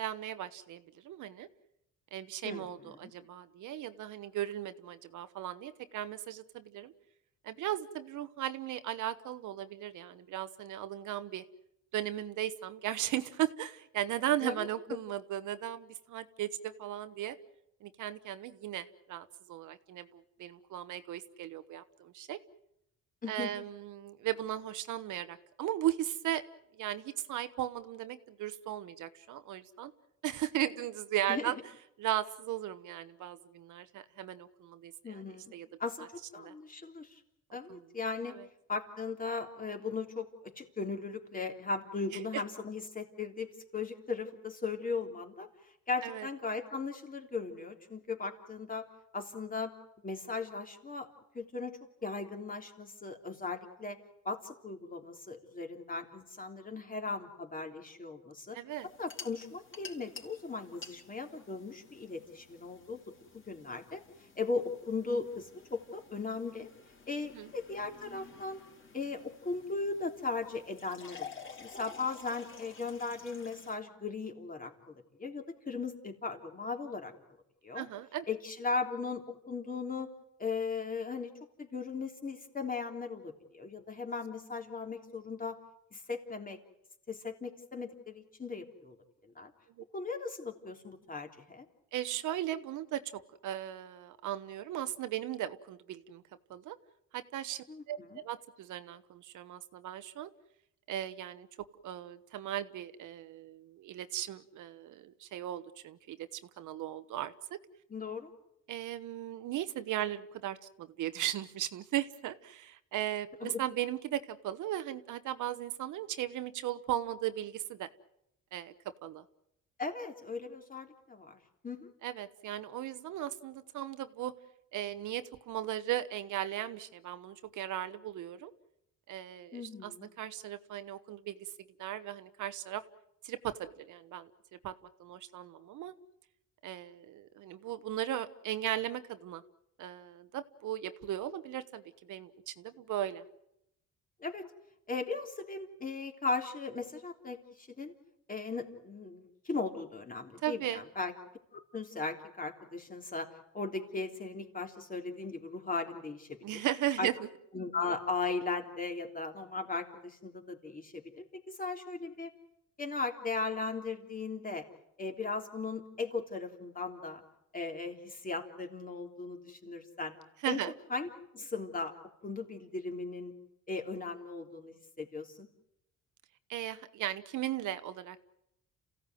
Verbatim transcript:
Dayanmaya başlayabilirim, hani, eee, "Bir Hı şey mi oldu hı. acaba?" diye ya da, hani, "Görülmedi mi acaba?" falan diye tekrar mesaj atabilirim. Eee, biraz da tabii ruh hâlimle alakalı da olabilir yani. Biraz, hani, alıngan bir dönemimdeysem gerçekten, ya, neden hemen Tabii ki. okunmadı, neden bir saat geçti falan diye, hani, kendi kendime yine rahatsız olarak, yine bu benim kulağıma egoist geliyor bu yaptığım şey, emm, ve bundan hoşlanmayarak ama bu hisse, yani, hiç sahip olmadım demek de dürüst olmayacak şu an. O yüzden dümdüz bir yerden rahatsız olurum, yani, bazı günler he hemen okunmadıysa, Hı yani, hı. işte, ya da bir Aslında saat çok da içinde anlaşılır. Evet, okunmadıysa. yani, Evet. baktığında, eee, bunu çok açık gönüllülükle hem duygunu hem sana hissettirdiği psikolojik tarafı da söylüyor olman da Evet. gerçekten gayet anlaşılır görünüyor. Çünkü baktığında aslında mesajlaşma kültürünün çok yaygınlaşması, özellikle WhatsApp uygulaması üzerinden insanların her an haberleşiyor olması, Evet. hatta konuşmak yerine çoğu zaman yazışmaya da dönmüş bir iletişimin olduğu bu bugünlerde, e, bu okundu kısmı çok da önemli. Eee, Hı hı. bir de diğer taraftan, eee, okunduğu da tercih edenler oluyor. Mesela bazen, eee, gönderdiğin mesaj gri olarak kalabiliyor ya da kırmızı, eee, pardon, mavi olarak Hı kalabiliyor. hı. Evet. Eee, kişiler bunun okunduğunu, eee, hani, çok da görülmesini istemeyenler olabiliyor ya da hemen mesaj vermek zorunda hissetmemek hissetmek istemedikleri için de yapıyor olabilirler. Bu konuya nasıl bakıyorsun, bu tercihe? Eee, şöyle, bunu da çok, eee, anlıyorum. Aslında benim de okundu bilgim kapalı. Hatta şimdi, Hı hı. eee, WhatsApp üzerinden konuşuyorum aslında ben şu an. Eee, yani, çok, ııı, temel bir, eee, iletişim, eee, şeyi oldu çünkü iletişim kanalı oldu artık. Doğru. Emm, niyeyse diğerleri bu kadar tutmadı diye düşündüm şimdi, neyse. Eee, mesela benimki de kapalı ve, hani, hatta bazı insanların çevrim içi olup olmadığı bilgisi de, eee, kapalı. Evet, öyle bir özellik de var. Hı hı. Evet, yani, o yüzden aslında tam da bu, eee, niyet okumaları engelleyen bir şey. Ben bunu çok yararlı buluyorum. Eee, Hı iş aslında hı. karşı tarafa, hani, okundu bilgisi gider ve, hani, karşı taraf trip atabilir. Yani, ben trip atmaktan hoşlanmam ama, eee, hani, bu bunları engellemek adına, eee, da bu yapılıyor olabilir tabii ki. Benim için de bu böyle. Evet, eee, biraz tabii, eee, karşı mesaj attığı kişinin, eee, n ımm, kim olduğu da önemli, değil mi? Tabii. Yani, belki flörtünse, erkek arkadaşınsa oradaki senin ilk başta söylediğin gibi ruh hâlin değişebilir. Arkadaşınla, ailende ya da normal bir arkadaşında da değişebilir. Peki, sen şöyle bir genel olarak değerlendirdiğinde, eee, biraz bunun ego tarafından da, eee, hissiyatlarının olduğunu düşünürsen Hı en hı. çok hangi kısımda okundu bildiriminin, eee, önemli olduğunu hissediyorsun? Eee, ha yani, kiminle olarak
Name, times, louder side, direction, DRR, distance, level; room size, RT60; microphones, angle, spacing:
voice 1, 0.0-1.5 2.1-6.9 7.4-11.4 11.9-17.3 17.8-22.4 23.3-26.4 26.7-29.9 30.2-31.6 32.0-35.7 36.4-36.5 37.7-37.8 38.3-38.4 42.3-42.4 46.0-46.3 58.5-58.9 67.3-67.5 77.7-78.2 89.8-89.9 91.9-96.2 96.5-96.8 97.1-100.3 100.9-101.5 101.8-107.6 108.7-117.9 118.5-118.7 119.0-119.2 122.0-124.3 124.7-128.5 129.1-129.9 130.2-132.8 133.2-134.3 134.6-134.7 135.0-135.9 136.6-139.4 139.8-143.2 150.4-150.8 156.4-157.3 170.4-170.7 176.5-178.2, right 12 dB, 80° right, 12 dB, 1.2 m, -37 dB
voice 2, 2.4-3.1 14.4-14.6 23.2-23.5 31.3-31.5 35.0-35.5 35.8-37.2 37.5-38.4 38.7-45.5 45.9-48.8 49.1-49.7 50.0-51.1 51.3-54.0 54.2-58.6 59.0-64.0 64.4-66.7 67.1-68.6 68.9-71.3 71.6-77.1 77.6-77.9 78.3-80.1 80.4-81.3 81.6-85.6 85.9-86.6 87.1-89.0 89.3-89.5 89.9-91.6 97.7-98.2 107.9-108.3 113.4-113.6 119.8-121.4 121.6-121.9 129.5-130.1 144.2-144.5 144.9-147.9 148.3-151.1 151.5-153.3 153.5-156.7 157.0-157.1 157.5-162.3 162.8-164.6 165.0-167.2 167.5-170.1 170.4-170.6 170.9-171.1 171.3-171.9 172.2-173.3 173.7-175.5, left 4 dB, 30° left, 4 dB, 3.3 m, -37 dB
sound 1, 58.7-73.8, left 5 dB, 45° left, 4.2 m, -52 dB
28.0 x 16.0 x 9.3 m, 0.81 s
cardioid pair, 90°, 30 cm